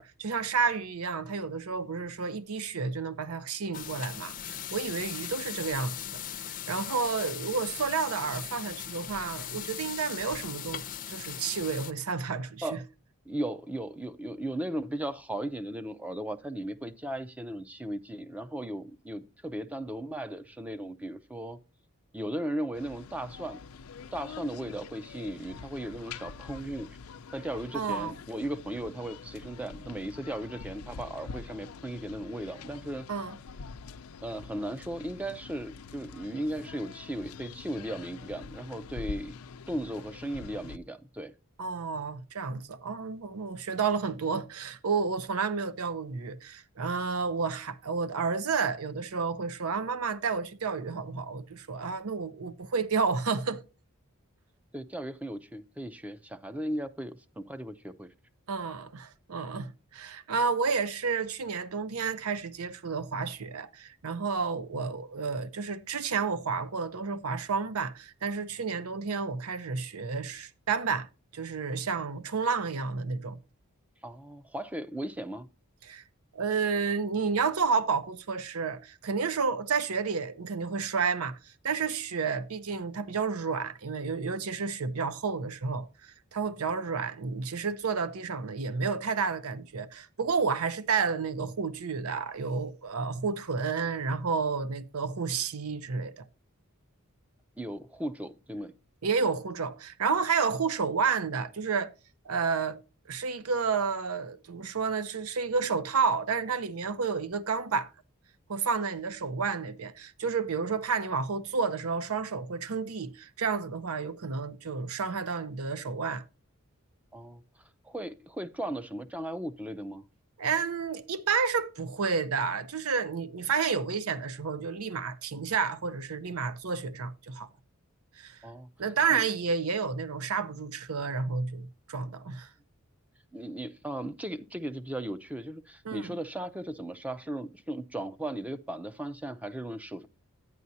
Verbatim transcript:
就像鲨鱼一样，它有的时候不是说一滴血就能把它吸引过来嘛？我以为鱼都是这个样子的。然后如果塑料的饵放下去的话，我觉得应该没有什么东西，就是气味会散发出去。哦、有有有有有那种比较好一点的那种饵的话，它里面会加一些那种气味剂，然后有有特别单独卖的是那种，比如说，有的人认为那种大蒜，大蒜的味道会吸引鱼，它会有那种小喷雾。在钓鱼之前，哦、我一个朋友他会随身带，他每一次钓鱼之前，他把饵会上面喷一点那种味道，但是。哦呃，很难说，应该是就是鱼应该是有气味，对气味比较敏感，然后对动作和声音比较敏感。对，哦，这样子，哦，我我学到了很多。我我从来没有钓过鱼，然后我还我的儿子有的时候会说啊，妈妈带我去钓鱼好不好？我就说啊，那我我不会钓。对，钓鱼很有趣，可以学，小孩子应该会很快就会学会。嗯嗯啊，我也是去年冬天开始接触的滑雪，然后我呃就是之前我滑过的都是滑双板，但是去年冬天我开始学单板，就是像冲浪一样的那种。哦，滑雪危险吗？呃，你要做好保护措施，肯定是在雪里你肯定会摔嘛，但是雪毕竟它比较软，因为尤尤其是雪比较厚的时候。它会比较软，你其实坐到地上呢也没有太大的感觉。不过我还是带了那个护具的，有呃护臀，然后那个护膝之类的，有护肘对吗？也有护肘，然后还有护手腕的，就是呃是一个怎么说呢？是是一个手套，但是它里面会有一个钢板，会放在你的手腕那边，就是比如说怕你往后坐的时候双手会撑地，这样子的话有可能就伤害到你的手腕。哦，会会撞到什么障碍物之类的吗？嗯，一般是不会的，就是你你发现有危险的时候就立马停下，或者是立马坐雪上就好了。哦，那当然你也也有那种刹不住车，然后就撞到了。你你嗯，这个这个就比较有趣了，就是你说嗯。的刹车是怎么刹？是用是用转换你这个板的方向，还是用手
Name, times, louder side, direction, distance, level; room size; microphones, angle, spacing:
voice 1, 0.0-6.3 6.7-12.8 27.7-28.1 33.1-33.4 41.6-53.6 58.5-73.4 75.8-76.0 76.3-81.4 81.6-96.3 99.0-101.9 102.2-102.8 103.1-107.9 108.5-116.2 120.4-127.5 128.2-128.4 128.8-132.5 135.8-136.2, right 5 dB, 75° right, 0.7 m, -31 dB
sound 1, 3.7-11.9, left 10 dB, 40° left, 0.6 m, -39 dB
voice 2, 13.3-21.6 22.1-23.6 24.1-27.0 27.3-33.0 34.2-39.4 39.7-41.3 54.7-58.1 74.0-75.5 97.6-98.7 117.1-117.4 117.8-120.0 128.4-128.7 129.1-129.2 133.3-140.1, right 1 dB, 5° right, 0.5 m, -36 dB
sound 2, 22.7-40.8, left 5 dB, 85° left, 0.5 m, -45 dB
11.0 x 9.3 x 2.7 m
head